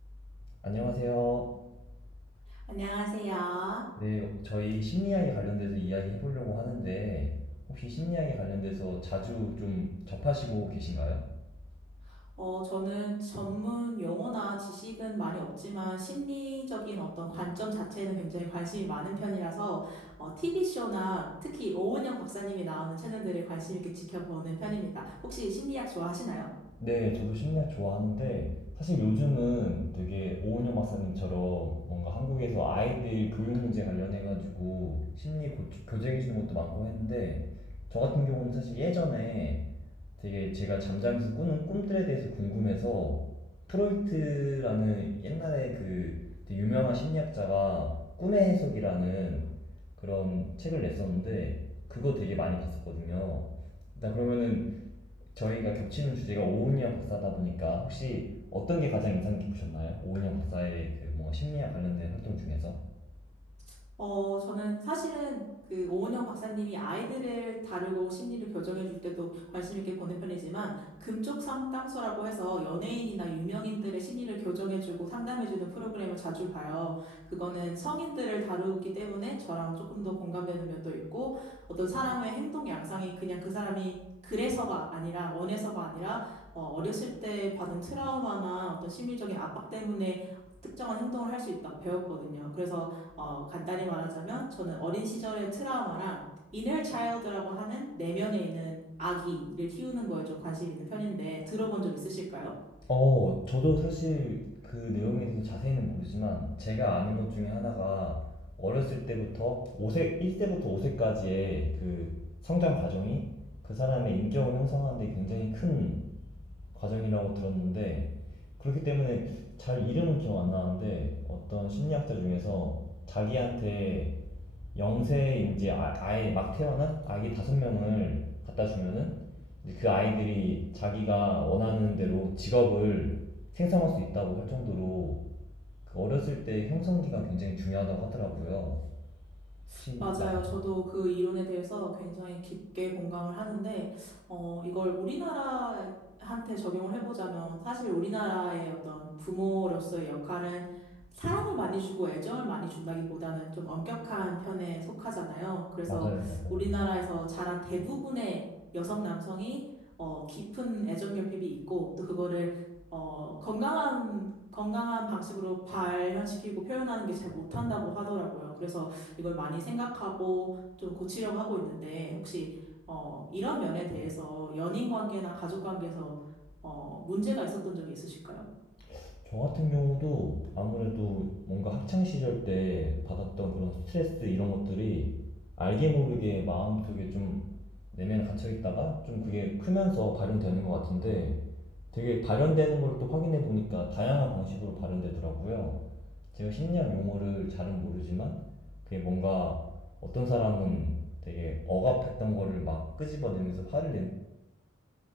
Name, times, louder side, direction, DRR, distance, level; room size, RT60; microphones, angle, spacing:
voice 1, 0.6-1.7 4.0-7.4 7.7-11.3 26.8-37.4 37.9-39.6 40.2-43.2 43.7-46.2 46.5-49.5 50.0-51.6 51.9-53.5 54.0-54.8 55.4-62.8 102.9-108.2 108.6-112.1 112.4-113.4 113.6-116.0 116.7-118.1 118.6-124.2 124.7-129.2 129.6-133.2 133.5-135.2 135.9-138.8 139.7-140.4 155.9-156.7 178.9-185.2 185.6-187.5 187.9-191.4 191.9-195.8 196.3-198.4 198.9-199.6 200.0-204.0, left 1 dB, 25° left, 1 dB, 0.9 m, -31 dB
voice 2, 2.5-3.8 12.1-26.5 64.0-65.4 65.7-83.9 84.2-90.4 90.8-96.2 96.5-102.5 139.7-145.9 146.2-150.6 151.1-156.1 156.5-158.4 158.7-159.6 160.0-162.6 162.9-164.3 164.5-172.5 172.9-176.1 176.6-178.4, right 1 dB, 35° right, -6 dB, 3.4 m, -35 dB
8.5 x 4.4 x 6.1 m, 0.94 s
head